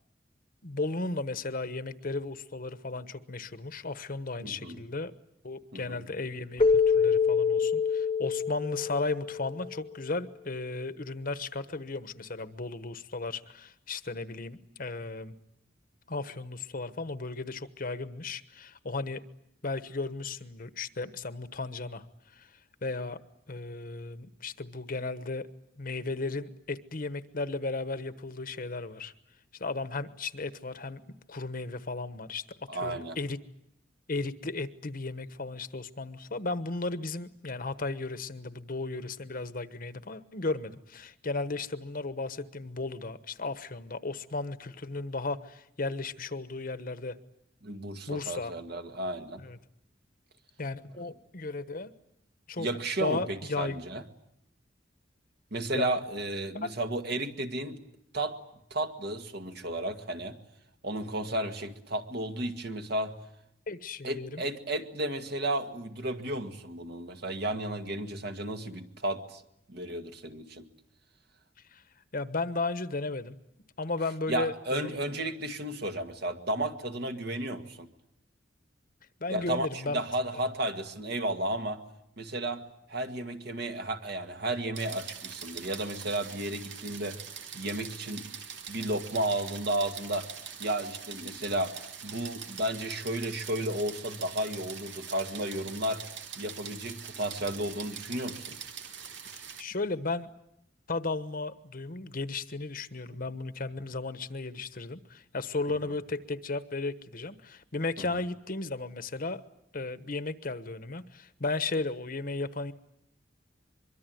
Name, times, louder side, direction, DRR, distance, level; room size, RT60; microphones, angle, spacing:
voice 1, 0.6-5.1 5.4-15.3 16.1-19.2 19.6-22.0 22.3-22.5 22.8-23.2 23.5-25.5 25.8-29.1 29.6-31.0 31.3-32.4 32.8-33.4 34.1-47.2 48.1-48.5 49.4-49.6 50.6-51.9 52.5-52.7 53.0-53.8 55.7-56.0 56.6-56.7 63.7-64.4 71.7-71.8 72.1-73.4 73.8-75.0 79.2-80.0 99.3-100.3 100.9-109.4 109.7-112.7, left 3 dB, 50° left, 12 dB, 1.2 m, -35 dB
voice 2, 4.4-4.8 5.7-6.0 32.7-33.2 47.6-49.4 52.6-54.0 55.5-57.8 58.1-58.4 58.7-60.3 60.8-63.2 64.0-69.4 69.7-70.7 74.3-77.9 79.3-79.7 79.9-81.8 82.2-87.2 87.5-88.3 88.7-90.3 90.6-96.1 96.4-98.6 108.0-108.1, right 1 dB, 60° right, 6 dB, 2.0 m, -33 dB
Keyboard (musical), 6.6-9.8, left 5 dB, 30° left, 1.0 m, -26 dB
sound 1, 84.8-99.6, right 7 dB, 85° right, 2.3 m, -43 dB
24.5 x 23.5 x 9.3 m, 0.77 s
head